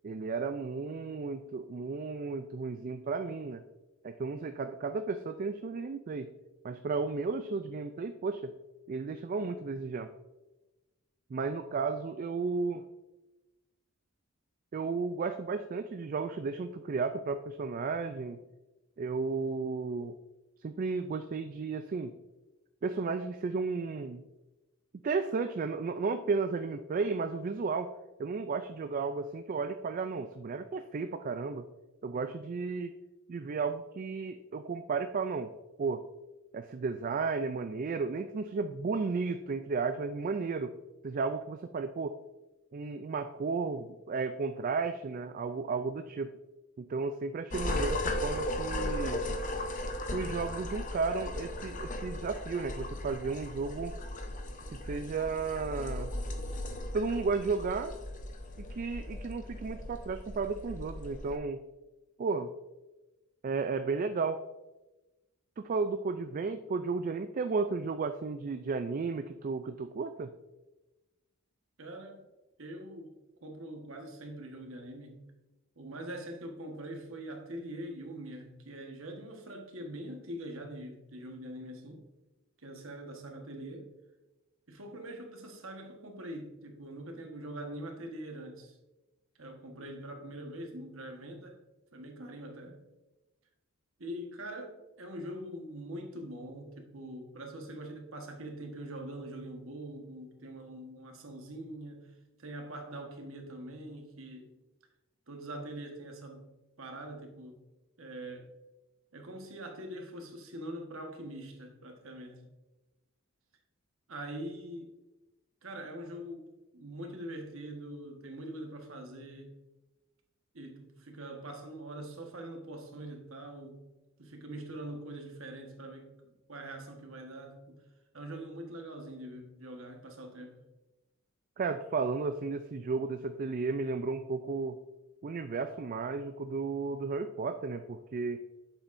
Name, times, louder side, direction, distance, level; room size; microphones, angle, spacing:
voice 1, 0.0-3.6 4.0-6.3 6.6-8.5 8.9-10.1 11.3-12.8 14.7-18.4 19.0-20.1 20.6-22.1 22.8-24.2 25.0-27.9 28.2-31.7 32.0-32.9 33.3-35.5 35.8-36.0 36.5-40.7 41.0-42.2 42.7-46.3 46.8-49.2 50.1-53.9 54.7-56.1 56.9-57.9 58.6-61.6 62.2-62.5 63.4-64.4 65.6-70.3 131.6-134.8 135.2-138.4, right 4 dB, 40° right, 0.3 m, -33 dB
sound 1, 47.5-61.3, left 1 dB, 40° left, 0.8 m, -37 dB
voice 2, 71.8-72.2 72.6-75.2 75.8-82.1 82.6-83.9 84.7-88.8 89.4-91.6 91.9-92.8 94.0-102.1 102.4-104.5 105.3-106.5 106.8-107.6 108.0-108.5 109.1-112.5 114.1-114.9 115.6-116.5 116.7-119.5 120.5-123.8 124.2-127.8 128.1-130.6, right 1 dB, 70° right, 1.4 m, -43 dB
8.9 x 7.2 x 2.6 m
head